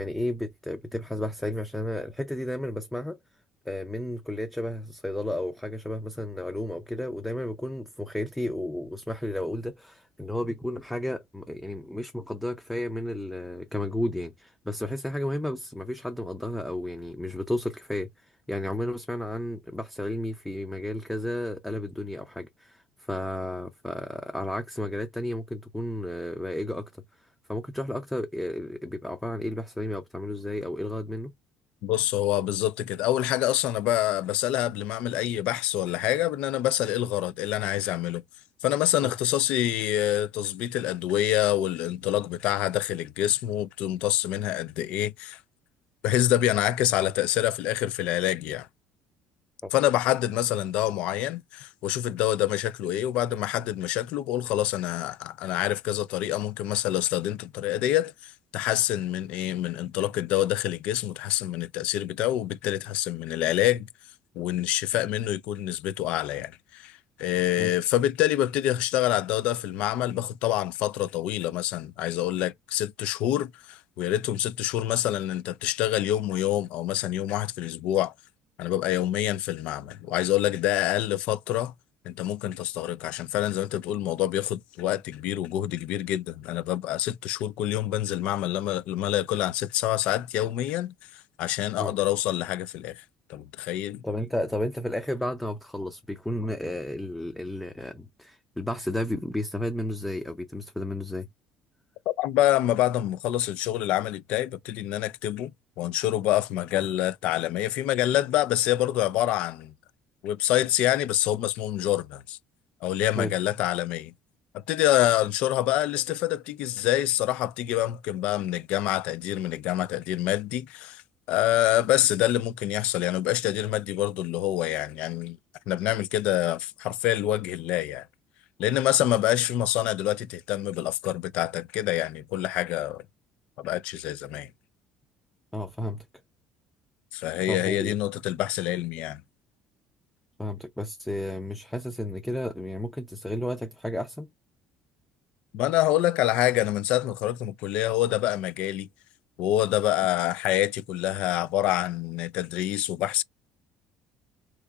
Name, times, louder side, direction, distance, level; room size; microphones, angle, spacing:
voice 1, 0.0-3.2 3.7-26.9 27.5-31.3 39.0-39.1 49.6-49.7 67.6-67.8 91.8-92.0 94.0-101.3 106.7-106.8 113.2-113.4 135.5-136.0 137.4-137.9 140.4-144.3, left 1 dB, 5° left, 0.4 m, -32 dB
voice 2, 31.8-38.2 38.6-45.4 46.0-48.7 49.7-63.9 64.4-78.1 78.6-81.7 82.1-93.0 93.3-94.0 102.1-105.5 105.8-109.7 110.2-112.4 112.8-114.1 114.7-121.0 121.3-125.4 125.7-128.1 128.6-133.0 133.6-134.5 137.1-139.2 145.5-148.9 149.4-153.2, left 13 dB, 75° left, 0.3 m, -26 dB
3.6 x 3.1 x 2.3 m
cardioid pair, 120°, 2 cm